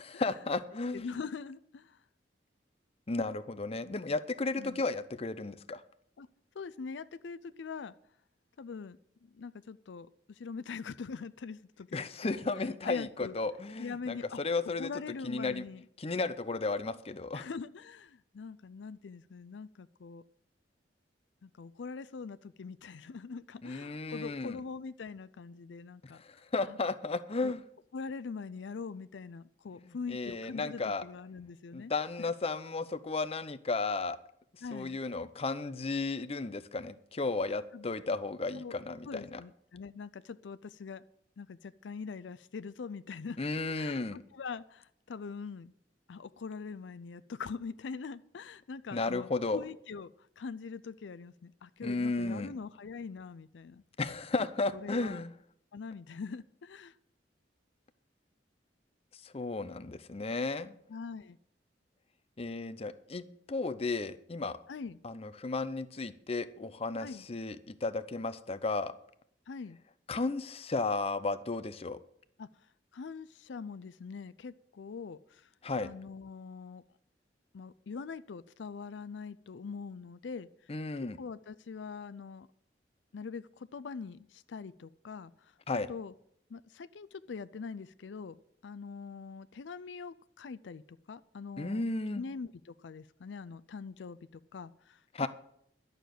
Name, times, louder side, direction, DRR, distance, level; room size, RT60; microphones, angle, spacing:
voice 1, 0.2-1.1 3.1-5.8 11.9-14.9 15.2-15.6 16.0-17.5 23.6-24.6 26.1-27.6 29.8-31.0 31.7-34.2 34.7-39.4 43.4-44.2 48.9-49.6 51.8-52.5 54.0-55.3 59.2-60.8 62.4-64.6 65.0-68.9 70.1-72.0 75.6-75.9 80.7-81.2 85.7-85.9 91.6-92.2 95.1-95.3, left 3 dB, 35° left, 12 dB, 0.6 m, -34 dB
voice 2, 0.9-2.0 4.6-4.8 6.2-6.3 6.5-7.9 8.6-12.4 12.8-13.4 13.8-14.4 14.8-15.8 17.3-20.2 21.4-26.2 26.7-26.8 27.4-27.5 27.9-31.9 32.2-32.3 34.6-35.0 37.7-37.9 38.6-38.7 39.0-41.0 41.4-43.4 43.7-45.7 46.1-53.8 54.7-55.2 55.7-57.0 60.9-61.4 64.7-65.0 67.0-67.3 69.5-69.8 72.4-72.5 72.9-75.5 75.8-76.8 77.5-80.5 81.2-82.5 83.1-85.5 85.9-86.1 86.5-88.4 88.6-91.8 92.1-95.3, left 5 dB, 85° left, 15 dB, 0.5 m, -43 dB
11.5 x 6.7 x 9.2 m, 0.69 s
head